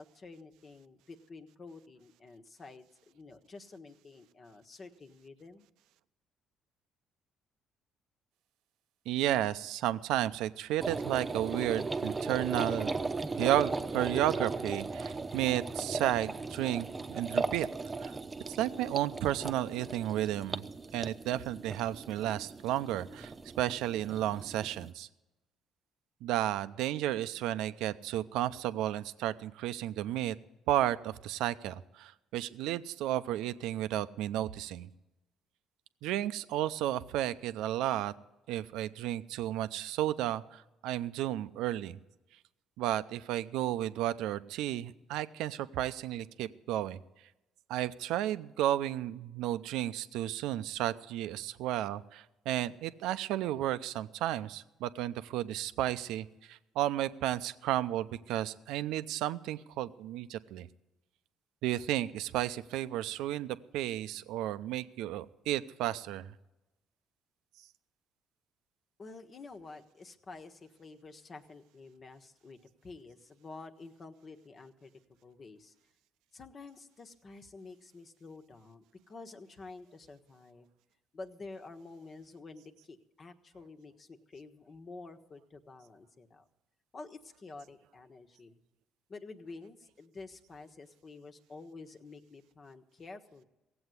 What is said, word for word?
alternating between protein and sides, you know, just to maintain a certain rhythm? Yes, sometimes I treat it like a weird internal choreo- choreography, meet, side, drink, and repeat. It's like my own personal eating rhythm, and it definitely helps me last longer, especially in long sessions. The danger is when I get too comfortable and start increasing the meat part of the cycle, which leads to overeating without me noticing. Drinks also affect it a lot. If I drink too much soda, I'm doomed early. But if I go with water or tea, I can surprisingly keep going. I've tried going no drinks too soon strategy as well, and it actually works sometimes, but when the food is spicy, all my plans crumble because I need something cold immediately. Do you think spicy flavors ruin the pace or make you eat faster? Well, you know what? Spicy flavors definitely mess with the pace, but in completely unpredictable ways. Sometimes the spice makes me slow down because I'm trying to survive. But there are moments when the kick actually makes me crave more food to balance it out. Well, it's chaotic energy. But with wings, the spiciest flavors always make me plan carefully.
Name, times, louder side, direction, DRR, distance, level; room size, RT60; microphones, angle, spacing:
voice 1, 0.0-5.7 69.0-74.9 75.2-75.7 76.3-80.7 81.1-86.4 86.9-88.6 89.1-93.4, left 3 dB, 40° left, 7 dB, 1.3 m, -50 dB
voice 2, 9.1-12.9 13.4-17.7 18.0-18.1 18.5-20.7 20.9-25.1 26.2-30.3 30.7-34.9 36.0-38.1 38.5-42.0 42.8-47.0 47.7-60.7 61.6-66.3, right 13 dB, 80° right, 13 dB, 0.6 m, -33 dB
sound 1, 10.8-24.9, right 3 dB, 25° right, 0.9 m, -37 dB
17.0 x 7.9 x 9.6 m, 1.0 s
supercardioid pair, 70°, 0 cm